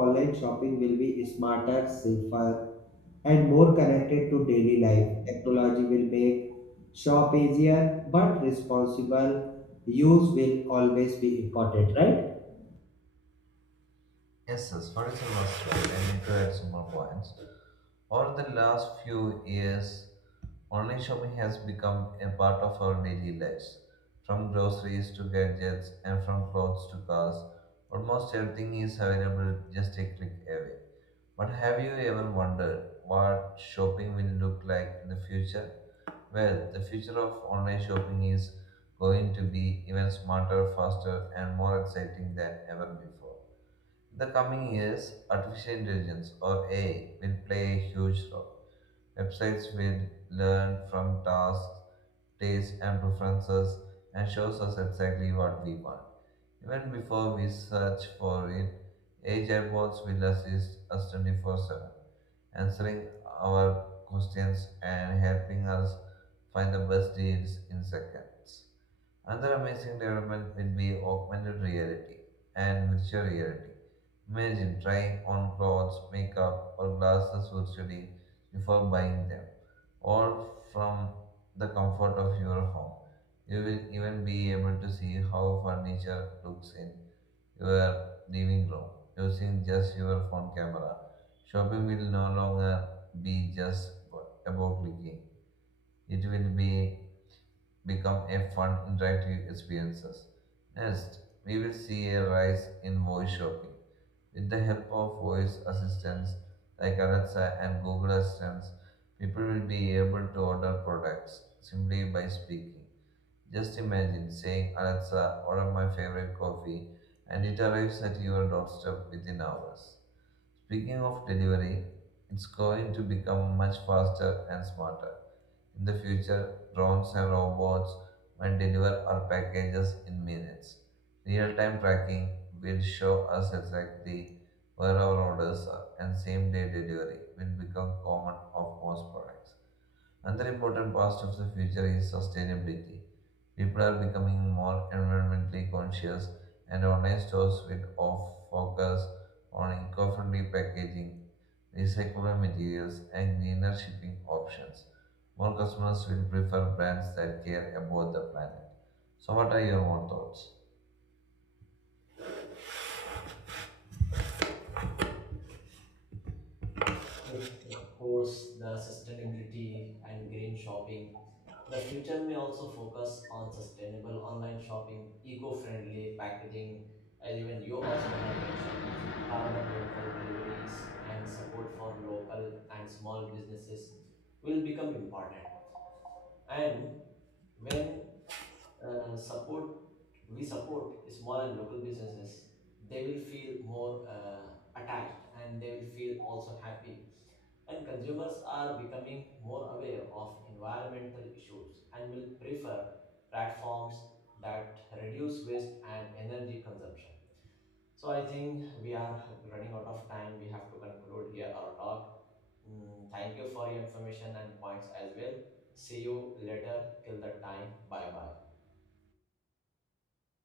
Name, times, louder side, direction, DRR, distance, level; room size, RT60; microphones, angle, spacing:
voice 1, 0.0-2.6 3.2-6.4 6.9-9.5 9.9-12.2, left 1 dB, 35° left, 1 dB, 0.5 m, -24 dB
voice 2, 14.5-17.5 18.1-20.0 20.7-23.7 24.3-27.4 27.9-30.8 31.4-35.7 36.3-38.5 39.0-43.4 44.1-48.4 49.2-51.7 52.4-53.8 54.1-56.0 56.6-58.7 59.2-61.9 62.5-63.8 64.1-65.9 66.5-68.6 69.2-72.0 72.5-73.6 74.3-78.1 78.5-79.4 80.0-80.4 80.7-81.1 81.6-82.9 83.5-87.0 87.6-88.0 88.3-88.9 89.2-91.0 91.5-92.9 93.1-95.2 96.1-96.9 97.8-100.2 100.8-101.1 101.5-103.7 104.3-106.3 106.8-108.7 109.2-111.4 111.6-112.8 113.5-116.8 117.3-119.9 120.7-121.8 122.3-125.2 125.8-127.9 128.4-130.7 131.3-134.3 134.8-139.4 140.2-143.0 143.6-146.3 146.7-148.2 148.5-149.1 149.5-151.1 151.7-154.7 155.4-158.6 159.3-160.5 162.2-163.7 163.9-165.1 165.5-165.6 166.8-167.8 171.5-171.7 188.3-188.7 196.2-196.3, right 4 dB, 70° right, 7 dB, 0.4 m, -31 dB
voice 3, 167.2-171.1 171.7-176.8 177.2-183.9 184.4-186.9 187.6-188.0 188.8-189.7 190.3-192.4 192.8-197.2 197.7-201.7 201.9-202.9 203.3-204.0 204.3-207.1 208.0-212.0 212.6-215.4 215.8-218.3, equal, 5° left, -7 dB, 2.5 m, -41 dB
sound 1, 177.8-182.6, left 3 dB, 85° left, 0.5 m, -40 dB
6.6 x 3.3 x 4.8 m, 0.84 s
head